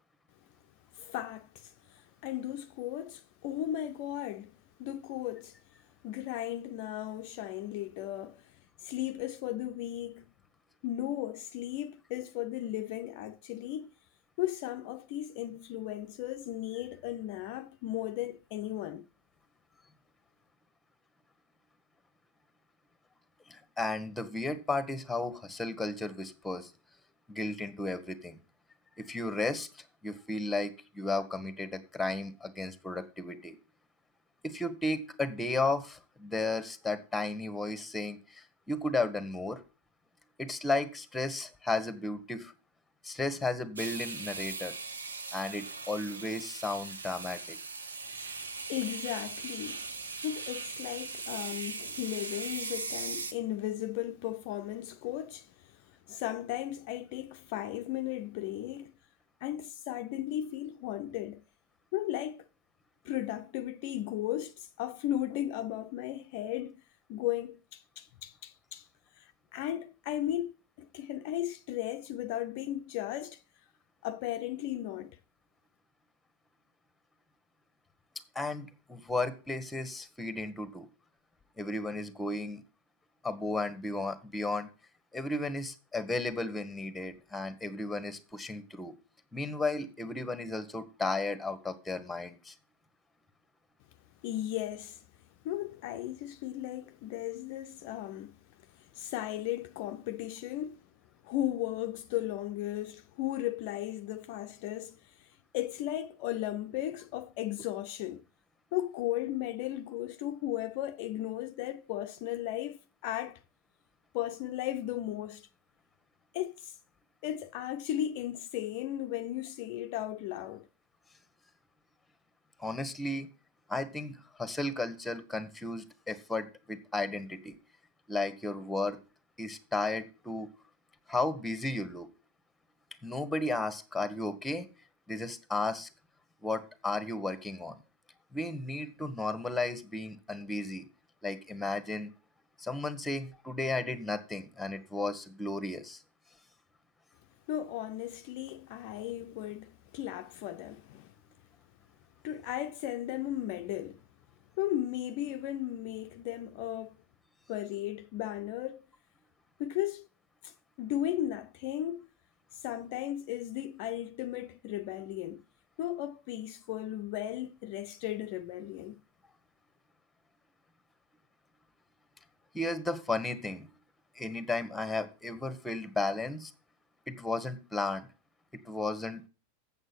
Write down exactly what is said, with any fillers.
Facts. And those quotes, oh my god, the quotes. Grind now, shine later. Sleep is for the weak. No, sleep is for the living actually. Who some of these influencers need a nap more than anyone. And the weird part is how hustle culture whispers guilt into everything. If you rest, you feel like you have committed a crime against productivity. If you take a day off, there's that tiny voice saying you could have done more. It's like stress has a beautiful stress has a built-in narrator and it always sounds dramatic. Exactly. Look, it's like um, living with an invisible performance coach. Sometimes I take five minute break and suddenly feel haunted. You know, like productivity ghosts are floating above my head, going, and I mean, can I stretch without being judged? Apparently not. And workplaces feed into too. Everyone is going above and beyond beyond. Everyone is available when needed and everyone is pushing through. Meanwhile, everyone is also tired out of their minds. Yes. You know, I just feel like there's this um, silent competition, who works the longest, who replies the fastest. It's like Olympics of exhaustion. A gold medal goes to whoever ignores their personal life at personal life the most. It's it's actually insane when you say it out loud. Honestly, I think hustle culture confused effort with identity. Like your worth is tied to how busy you look. Nobody asks, are you okay? They just ask, what are you working on? We need to normalize being unbusy. Like imagine someone saying, today I did nothing and it was glorious. No, honestly, I would clap for them. To, I'd send them a medal. Or maybe even make them a parade banner because doing nothing sometimes is the ultimate rebellion. No, a peaceful, well rested rebellion. Here's the funny thing anytime I have ever felt balanced, it wasn't planned, it wasn't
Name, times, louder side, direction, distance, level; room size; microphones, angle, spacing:
voice 1, 0.9-5.6 6.0-10.2 10.8-13.9 14.4-19.1 48.7-58.9 59.4-61.4 61.9-62.5 63.0-66.8 67.1-68.9 69.2-73.4 74.0-75.2 94.2-95.0 95.4-98.4 98.7-100.8 101.2-108.2 108.7-113.4 114.1-115.5 116.3-116.8 117.2-120.7 147.5-151.1 152.2-154.0 154.6-157.0 157.5-158.8 159.6-160.1 160.4-162.1 162.5-165.4 165.8-169.0, left 13 dB, 45° left, 0.5 m, -36 dB
voice 2, 23.5-26.7 27.3-28.4 29.0-33.5 34.4-39.6 40.4-42.5 43.0-44.7 45.3-47.6 78.3-80.9 81.6-82.6 83.2-84.7 85.1-88.9 89.3-92.5 122.6-123.3 123.7-127.6 128.1-129.0 129.4-130.5 131.1-132.1 133.0-134.7 135.1-135.9 136.4-137.7 138.3-140.9 141.2-142.1 142.6-146.0 172.5-173.7 174.1-176.5 177.1-178.1 178.6-179.2, left 2 dB, 5° left, 1.2 m, -34 dB
sound 1, 43.8-53.3, right 4 dB, 75° right, 0.9 m, -39 dB
8.0 x 7.3 x 5.9 m
figure-of-eight pair, 90°, 0 cm